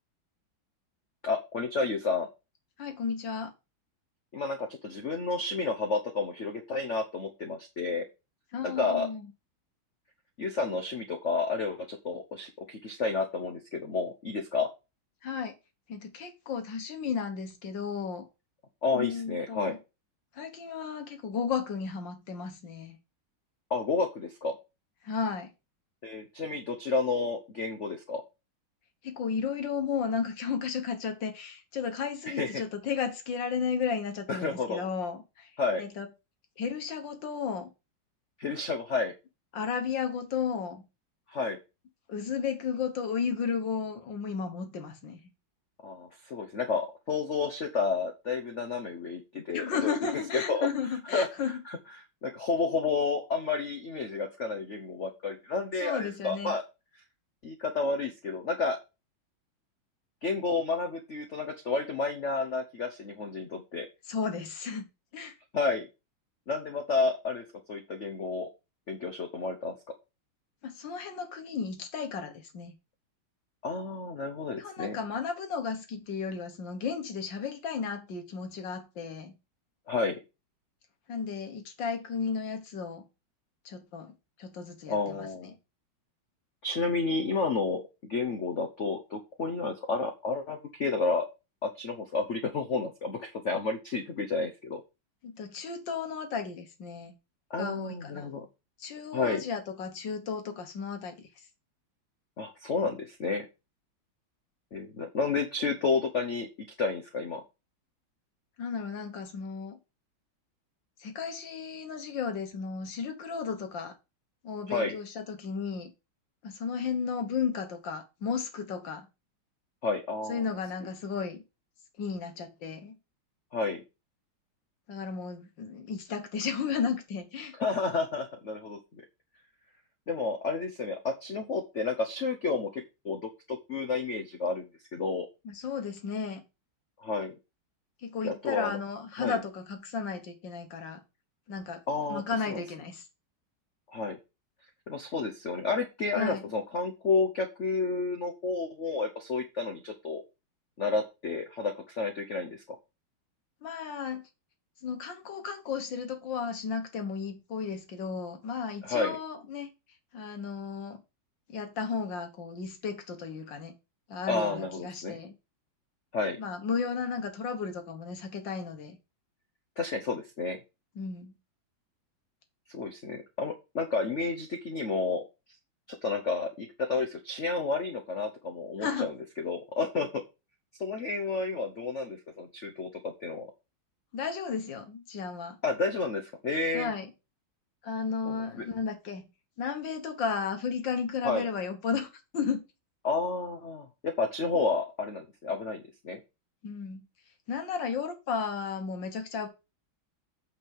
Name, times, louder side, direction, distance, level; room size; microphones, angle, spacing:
voice 1, 1.2-2.3 4.3-8.0 8.6-9.1 10.4-14.7 18.8-19.7 23.7-24.5 26.0-28.2 32.3-32.6 34.3-34.9 35.6-35.8 38.4-39.1 41.3-41.6 45.8-50.0 50.3-50.7 51.1-51.8 52.2-56.6 57.4-58.8 60.2-63.9 65.5-65.9 66.5-68.5 68.9-69.8 73.6-75.0 79.9-80.2 84.9-85.5 86.6-91.3 91.6-94.8 97.5-98.5 99.1-99.4 102.4-103.5 104.7-106.5 106.8-107.4 114.7-115.0 119.8-120.5 123.5-123.8 127.5-129.0 130.1-133.2 133.5-134.6 134.9-135.3 137.0-137.3 138.2-138.8 139.2-139.4 141.9-142.2 142.5-142.6 143.9-144.2 144.9-150.2 150.8-152.6 158.8-159.2 164.3-165.2 166.1-166.4 169.8-170.6 172.7-175.2 176.0-180.1 180.8-183.5 185.6-186.9 188.3-188.6 191.2-191.4 193.0-196.2, left 4 dB, 50° left, 1.0 m, -31 dB
voice 2, 2.8-3.5 8.5-9.2 15.2-15.5 15.9-18.3 18.9-19.8 20.4-23.0 25.0-25.5 29.0-35.5 35.8-36.1 36.6-37.7 39.5-40.8 42.1-45.2 49.5-51.6 55.8-56.5 64.1-64.9 65.1-65.4 70.6-72.7 74.6-79.4 81.1-83.1 83.7-85.3 95.2-97.1 97.6-98.3 98.8-101.3 108.6-109.8 111.0-113.9 114.4-115.9 116.4-119.1 120.3-121.4 122.0-123.0 124.9-127.5 135.5-136.4 138.0-141.0 141.5-141.8 142.1-143.1 146.2-146.4 153.6-154.3 154.8-159.7 160.1-161.0 161.5-163.7 164.1-165.3 166.4-169.0 171.0-171.4 178.8-179.1 184.1-185.6 186.7-187.1 187.8-189.3 189.6-192.6 196.6-197.1 197.5-199.5, left 6 dB, 65° left, 1.9 m, -34 dB
8.7 x 4.7 x 5.3 m
omnidirectional pair, 2.2 m